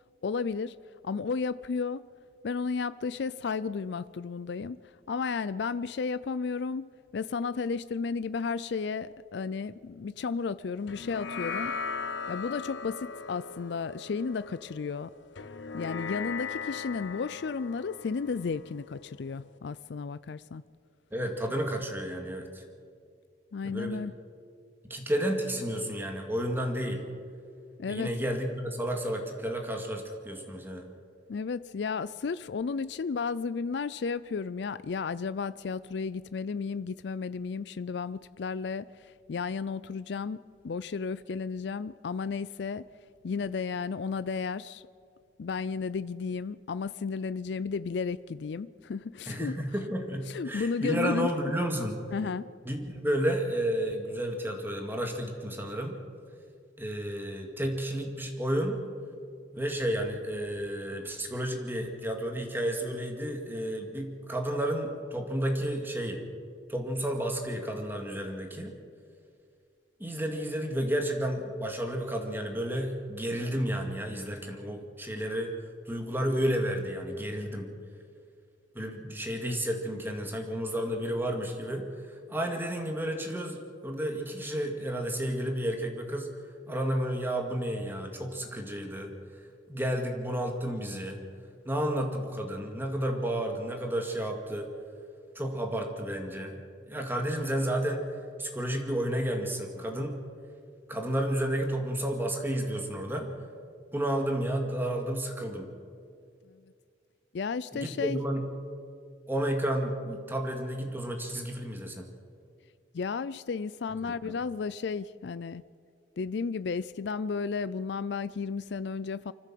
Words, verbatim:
Olabilir ama o yapıyor. Ben onun yaptığı şeye saygı duymak durumundayım. Ama yani ben bir şey yapamıyorum ve sanat eleştirmeni gibi her şeye hani bir çamur atıyorum, bir şey atıyorum. Ya bu da çok basit aslında, şeyini de kaçırıyor. Yani yanındaki kişinin boş yorumları senin de zevkini kaçırıyor aslına bakarsan. Evet, tadını kaçırıyor yani, evet. Aynen Böyle öyle. bir kitleden tiksiniyorsun yani, oyundan değil. E yine Evet. geldik böyle salak salak tiplerle karşılaştık diyorsun mesela. Evet ya, sırf onun için bazı günler şey yapıyorum ya, ya acaba tiyatroya gitmeli miyim, gitmemeli miyim? Şimdi ben bu tiplerle yan yana oturacağım, boş yere öfkeleneceğim ama neyse, yine de yani ona değer. Ben yine de gideyim ama sinirleneceğimi de bilerek gideyim. Bunu Bir göz ara ne önünde. oldu biliyor musun? Aha. Gittim böyle e, güzel bir tiyatroya. Maraş'ta gittim sanırım. E, tek kişilik bir oyun ve şey yani e, psikolojik bir tiyatroda hikayesi öyleydi. E, bir kadınların toplumdaki şey, toplumsal baskıyı kadınların üzerindeki. İzledik izledik ve gerçekten başarılı bir kadın yani, böyle gerildim yani ya izlerken, o şeyleri, duyguları öyle verdi yani, gerildim. Böyle bir şeyde hissettim kendimi, sanki omuzlarında biri varmış gibi. Aynı dediğin gibi böyle çıkıyoruz, orada iki kişi herhalde, sevgili bir erkek ve kız. Aranda böyle, ya bu ne ya, çok sıkıcıydı. Geldik, bunalttın bizi. Ne anlattı bu kadın, ne kadar bağırdı, ne kadar şey yaptı. Çok abarttı bence. Ya kardeşim, sen zaten psikolojik bir oyuna gelmişsin. Kadın, kadınların üzerindeki toplumsal baskıyı izliyorsun orada. Bunu aldım ya, daraldım, sıkıldım. Evet. Ya işte Git o şey, zaman, ona ekran tabletinde, git o zaman çizgi film izlesen. ya işte insanlar biraz da şey, hani dediğim gibi eskiden böyle, bundan belki yirmi sene önce falan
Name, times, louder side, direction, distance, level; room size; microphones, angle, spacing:
voice 1, 0.2-0.8 1.0-2.1 2.4-4.8 5.1-11.8 12.3-15.1 15.7-20.6 23.5-24.1 27.8-28.1 31.3-42.9 43.2-44.8 45.4-49.6 50.3-51.3 52.1-52.5 106.5-106.6 107.3-108.2 112.9-115.6 116.2-119.3, left 5 dB, 65° left, 0.4 m, -33 dB
sound 1, 10.9-19.6, left 5 dB, 85° left, 0.8 m, -39 dB
voice 2, 21.1-22.6 23.6-24.1 24.8-27.0 27.9-30.9 49.3-52.0 52.7-56.0 56.8-58.8 59.5-66.2 66.7-68.7 70.0-75.5 75.9-77.7 78.7-86.3 86.7-89.1 89.7-91.2 91.7-94.7 95.4-96.6 96.9-98.1 98.4-100.2 100.9-103.3 103.9-105.7 107.7-108.4 109.3-112.1 114.0-114.3, right 1 dB, 10° right, 2.1 m, -31 dB
25.0 x 15.0 x 7.6 m
head